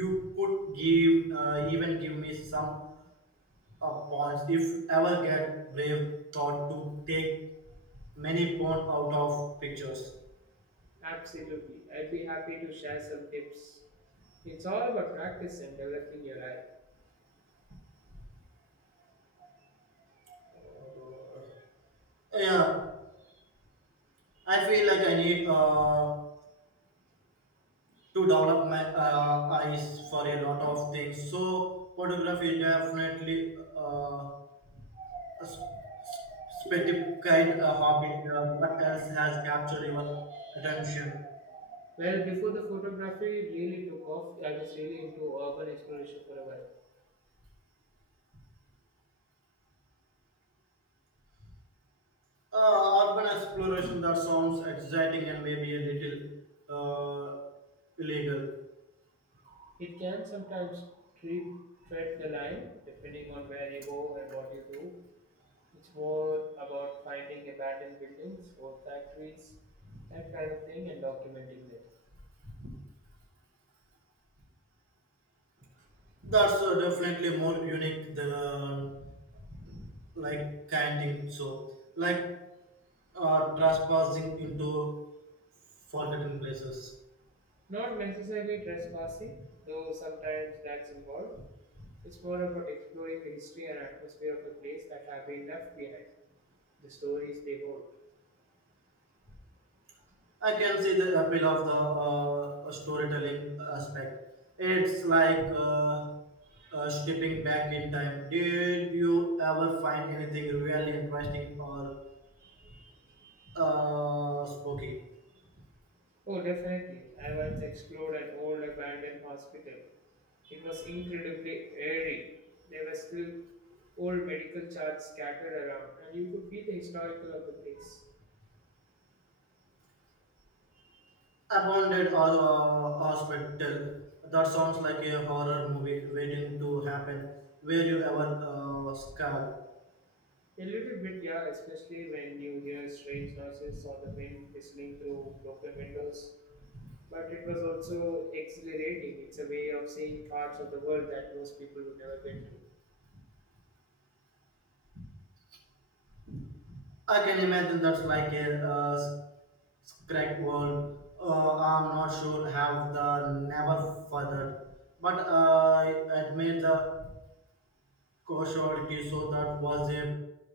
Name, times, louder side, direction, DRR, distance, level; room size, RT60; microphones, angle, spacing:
voice 1, 0.0-2.8 3.8-7.3 8.2-10.1 20.6-21.4 22.3-22.9 24.5-26.2 28.1-34.3 35.4-35.5 36.7-37.0 37.2-40.2 40.5-41.1 52.5-56.3 56.7-57.4 58.0-58.5 72.6-72.8 76.2-79.1 79.7-79.8 80.1-81.7 82.0-82.3 83.1-85.0 85.9-86.9 100.4-104.1 104.6-106.1 106.7-111.9 113.5-115.0 117.4-117.6 131.5-133.9 134.2-137.3 137.6-139.5 156.3-156.4 156.7-156.8 157.1-159.2 160.1-160.8 161.2-164.6 165.0-166.9 168.3-170.1, right 2 dB, 85° right, -4 dB, 2.8 m, -29 dB
voice 2, 11.0-13.8 14.4-16.6 19.4-19.5 20.3-20.4 21.4-21.6 24.4-24.5 29.6-30.2 34.9-37.6 38.1-38.5 38.8-46.6 59.4-60.8 61.2-61.6 61.9-64.9 65.9-69.5 70.1-71.8 86.3-86.4 87.7-89.3 89.6-91.3 92.0-96.0 96.8-97.8 106.5-106.9 107.2-107.3 112.4-113.8 116.3-119.8 120.4-122.3 122.7-123.3 124.0-128.0 130.8-131.0 140.6-146.3 147.1-152.5, equal, 35° right, -4 dB, 1.2 m, -38 dB
14.0 x 5.2 x 3.1 m, 0.93 s
head